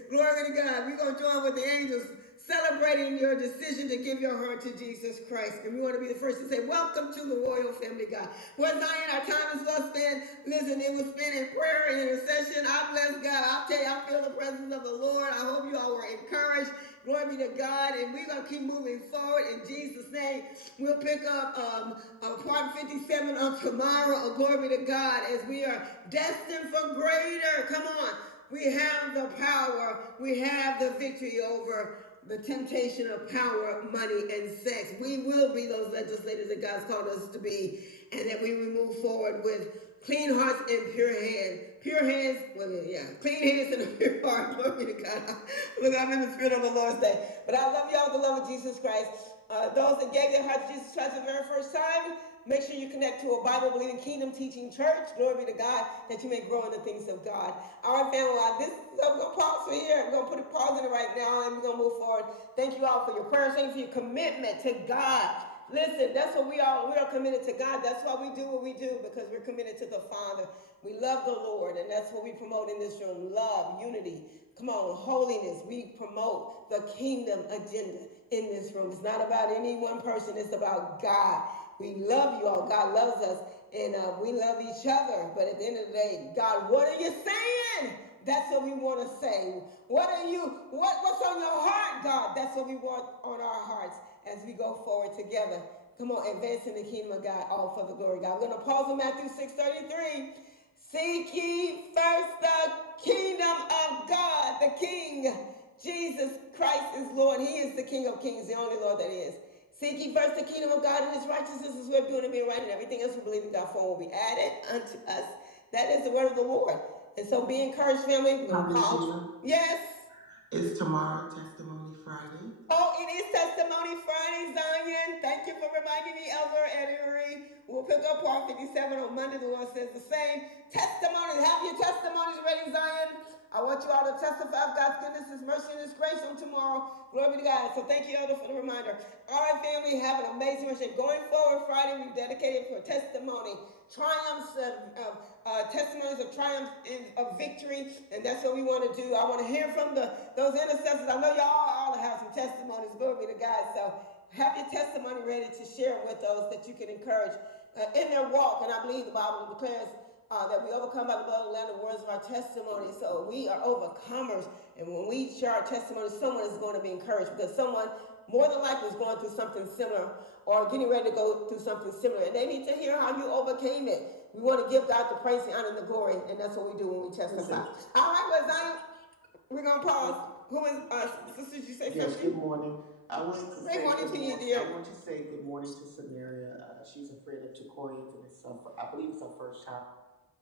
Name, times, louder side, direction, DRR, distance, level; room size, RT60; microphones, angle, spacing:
voice 1, 0.1-2.0 2.5-8.3 8.6-10.2 10.5-16.6 17.1-19.9 20.1-20.4 20.8-21.9 22.2-25.8 26.1-28.1 28.5-29.9 30.2-31.8 32.5-37.2 37.4-37.7 38.1-39.6 40.1-41.5 41.9-45.2 45.5-47.2 47.5-49.0 49.5-52.1 52.5-55.8 56.2-57.0 57.3-57.5 57.8-58.7 59.0-62.2 62.6-65.3 65.7-69.3 70.1-70.3 70.9-74.0 74.6-75.8 76.2-76.4 76.7-77.9 78.3-81.4 81.8-83.3 83.7-87.9 88.3-89.6 89.9-93.9 94.3-95.6 96.0-97.7 98.0-99.3 99.6-100.2 100.9-102.7 103.1-105.3 105.9-106.3 106.6-109.3 109.8-114.8 115.1-115.2 115.7-116.8 117.3-119.0 119.4-119.8 122.7-127.4 127.7-128.4 128.7-129.8 130.1-130.4 130.7-133.1 133.5-135.2 135.5-136.8 137.1-138.8 139.3-143.5 144.0-144.7 145.0-145.1 145.5-147.8 148.1-150.1 150.4-153.1 153.4-153.9 154.4-155.5 155.8-156.4 157.1-157.3 157.8-159.8 160.3-162.4 162.7-163.8 164.1-164.4 164.9-167.9 168.3-170.1 170.5-171.8 172.0-174.0 174.3-177.6 177.9-178.7 179.5-180.1 180.5-181.1 181.8-182.3 183.7-184.6, left 2 dB, 25° left, 4 dB, 0.5 m, -29 dB
voice 2, 118.5-119.2 120.2-122.5, right 2 dB, 50° right, 2 dB, 1.3 m, -33 dB
voice 3, 177.3-177.6 180.0-180.1 180.7-180.8 181.1-181.3 181.9-182.7 183.1-189.8, right 2 dB, 85° right, -2 dB, 1.1 m, -38 dB
6.6 x 5.2 x 3.1 m, 1.1 s
wide cardioid pair, 80°, 38 cm